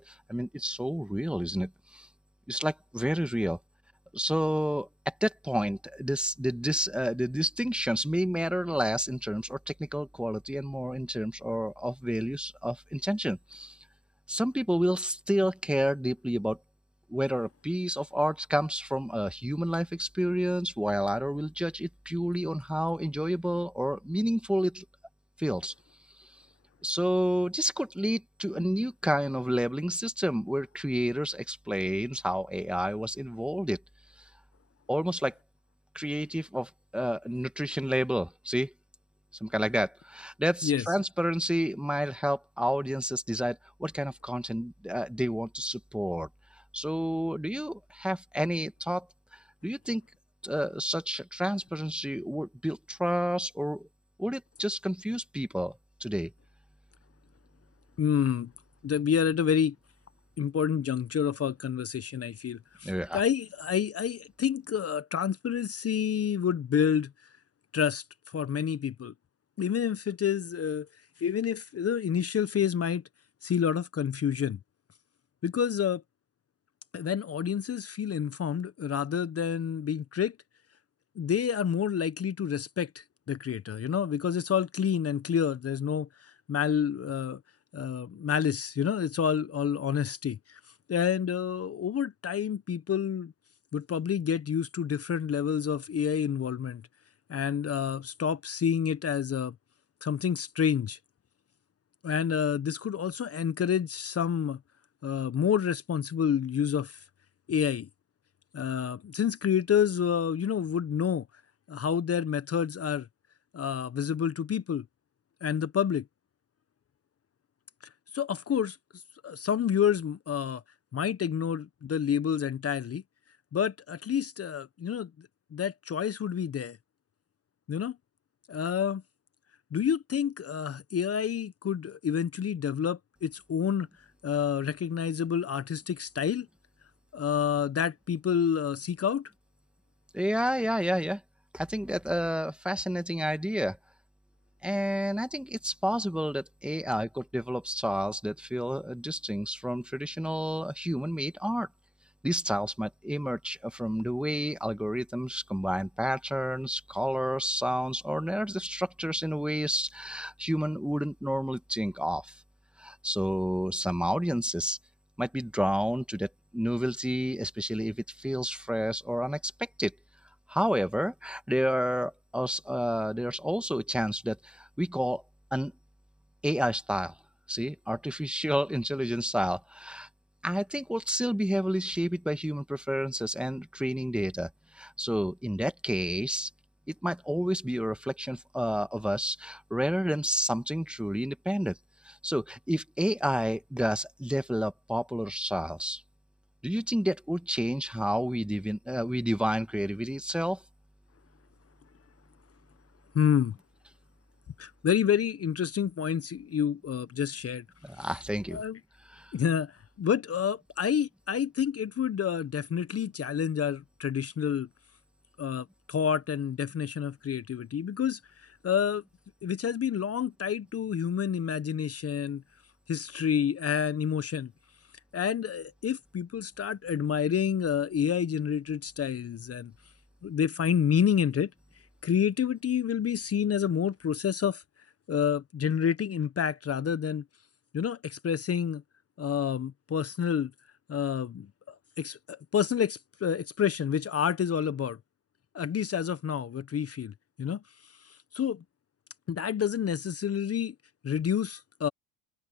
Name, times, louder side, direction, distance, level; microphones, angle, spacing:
voice 1, 0.0-2.1 2.5-3.6 4.1-13.8 14.3-16.6 17.1-24.8 25.4-25.7 26.2-26.3 26.8-33.8 34.9-35.3 35.9-38.7 39.4-46.3 46.7-49.1 49.3-50.0 50.4-53.9 54.2-56.3 62.8-63.2 140.1-141.2 141.5-143.8 144.6-151.7 152.2-162.4 162.8-164.8 165.2-169.9 170.5-175.2 175.5-175.7 176.4-177.1 177.5-180.1 180.4-186.5 186.9-191.8 192.1-196.0 196.6-200.6 207.8-208.6 209.1-209.3, equal, 5° right, 1.7 m, -30 dB
voice 2, 58.0-58.5 58.8-59.7 60.4-67.1 67.7-68.0 68.3-69.1 69.6-70.9 71.2-73.0 73.4-74.6 75.4-76.0 76.9-80.4 81.2-87.4 87.7-90.6 90.9-93.3 93.7-96.8 97.3-99.5 100.0-101.0 102.0-104.6 105.0-107.0 107.5-107.9 108.5-111.3 111.7-113.1 113.5-114.8 115.4-116.0 118.1-118.8 119.2-120.6 120.9-123.0 123.5-125.1 125.5-126.8 127.7-128.0 128.5-129.0 129.7-133.9 134.2-136.5 137.1-139.3 203.1-203.6 204.6-207.6 208.0-208.1 208.5-208.8 209.3-214.7 215.4-219.0 219.4-222.4 222.9-224.5 225.1-229.7 230.2-231.5 232.0-234.6 235.1-237.2 237.7-238.8 239.2-240.5 240.9-245.0 245.5-247.6 248.1-248.6 249.3-250.7 251.0-251.9, left 8 dB, 35° left, 1.3 m, -29 dB
supercardioid pair, 80°, 41 cm